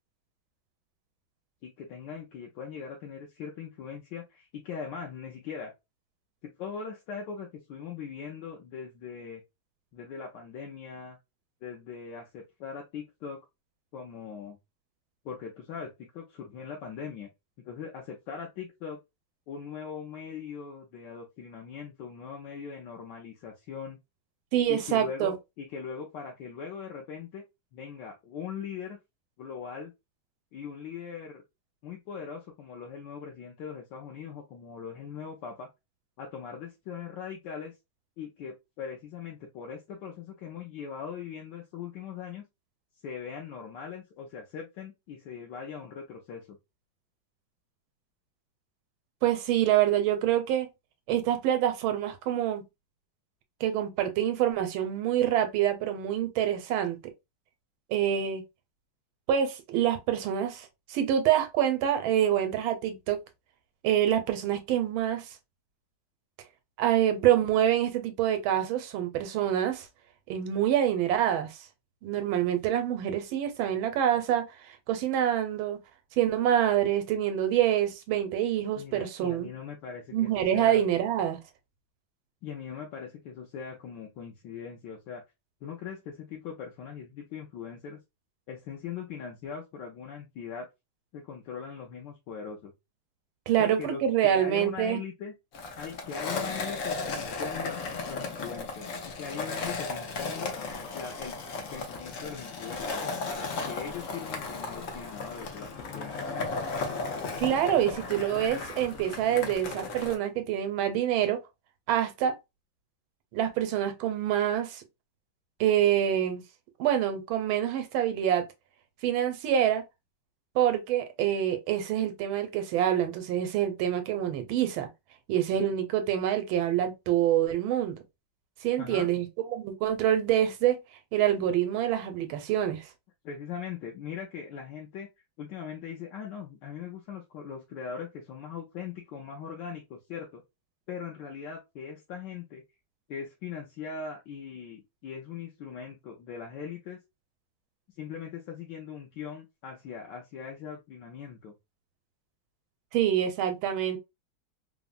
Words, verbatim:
y que tengan, que puedan llegar a tener cierta influencia y que además ni siquiera, que toda esta época que estuvimos viviendo desde, desde la pandemia, desde aceptar a TikTok como, porque tú sabes, TikTok surgió en la pandemia, entonces aceptar a TikTok un nuevo medio de adoctrinamiento, un nuevo medio de normalización Sí, y que luego, exacto. y que luego, para que luego de repente venga un líder global y un líder muy poderoso como lo es el nuevo presidente de los Estados Unidos o como lo es el nuevo Papa, a tomar decisiones radicales y que precisamente por este proceso que hemos llevado viviendo estos últimos años, se vean normales o se acepten y se vaya a un retroceso. Pues sí, la verdad, yo creo que estas plataformas como que comparten información muy rápida, pero muy interesante, eh, pues las personas, si tú te das cuenta eh, o entras a TikTok, eh, las personas que más eh, promueven este tipo de casos son personas eh, muy adineradas. Normalmente las mujeres sí están en la casa cocinando, siendo madres, teniendo diez veinte hijos, Y, pero y a mí son no me parece que eso mujeres sea adineradas. Y a mí no me parece que eso sea como coincidencia, o sea, ¿tú no crees que ese tipo de personas y ese tipo de influencers estén siendo financiados por alguna entidad que controlan los mismos poderosos? O sea, Claro, que, lo, porque que haya una realmente, élite, hay, que haya una élite que imponga los influencers y que haya una élite que imponga la- el pensamiento de los influencers para que ellos sirvan como los gobernadores de la sociedad. claro, y si tú lo ves, empieza desde esas personas que tienen más dinero hasta las personas con más eh, bueno, con menos estabilidad financiera, porque eh, ese es el tema del que se habla, entonces ese es el tema que monetiza y ese es el único tema del que habla todo el mundo. ¿Sí Ajá, entiendes? Es como un control desde el algoritmo de las aplicaciones. precisamente, mira que la gente últimamente dice, ah, no, a mí me gustan los, co- los creadores que son más auténticos, más orgánicos, ¿cierto? Pero en realidad que esta gente que es financiada y, y es un instrumento de las élites, simplemente está siguiendo un guión hacia, hacia ese adoctrinamiento. Sí, exactamente.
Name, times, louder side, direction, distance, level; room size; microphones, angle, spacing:
voice 1, 1.6-5.7 6.4-9.4 9.9-11.2 11.6-13.4 13.9-14.6 15.2-17.3 17.6-19.0 19.5-24.0 24.7-27.4 27.7-29.0 29.4-29.9 30.5-31.4 31.8-35.7 36.2-37.7 38.2-42.4 43.0-46.6 78.7-80.8 82.4-85.2 85.6-88.0 88.5-90.7 91.1-92.7 93.6-95.3 95.8-97.8 98.1-100.6 100.9-101.3 101.7-106.2 128.8-129.1 133.2-135.1 135.4-140.4 140.9-142.6 143.1-147.0 148.0-151.5, left 6 dB, 70° left, 1.2 m, -40 dB
voice 2, 24.5-25.3 49.2-50.7 51.1-52.6 53.6-57.0 57.9-58.4 59.3-63.2 63.8-65.3 66.8-69.9 70.3-71.6 72.0-74.5 74.9-75.8 76.2-79.5 80.1-81.4 93.5-95.0 107.4-111.4 111.9-112.4 113.3-114.8 115.6-116.4 116.8-118.5 119.0-119.8 120.5-124.9 125.3-128.0 128.6-130.7 131.1-132.9 152.9-154.0, right 10 dB, 85° right, 1.4 m, -26 dB
Skateboard, 95.5-110.2, left 3 dB, 85° left, 0.7 m, -35 dB
3.6 x 2.0 x 2.4 m
omnidirectional pair, 2.2 m